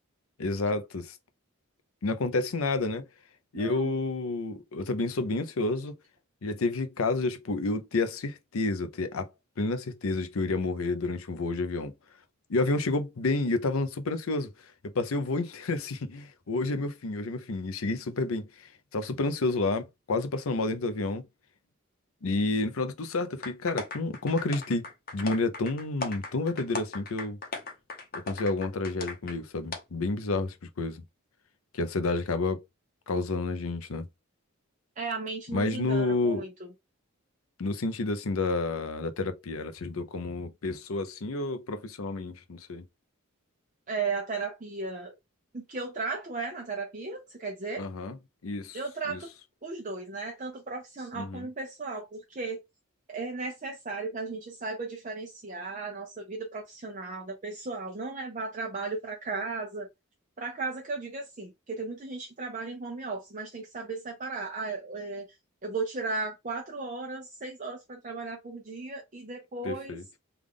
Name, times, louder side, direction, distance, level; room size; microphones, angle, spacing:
voice 1, 0.4-1.2 2.0-3.1 3.5-6.0 6.4-9.3 9.6-11.9 12.5-14.5 14.8-21.3 22.2-24.9 25.1-27.4 28.2-31.0 31.7-32.6 33.1-34.1 35.5-36.5 37.6-42.8 47.8-48.2 48.4-48.8 49.1-49.2 51.1-51.5 69.6-70.0, left 3 dB, 90° left, 0.6 m, -30 dB
voice 2, 3.5-3.9 35.0-36.7 43.9-45.1 45.5-47.9 48.7-49.3 49.6-52.6 53.1-59.9 60.4-65.3 65.6-70.0, right 3 dB, 35° right, 0.6 m, -35 dB
sound 1, 23.4-29.4 29.7-29.8, left 3 dB, 45° left, 0.8 m, -38 dB
3.4 x 2.4 x 3.6 m
head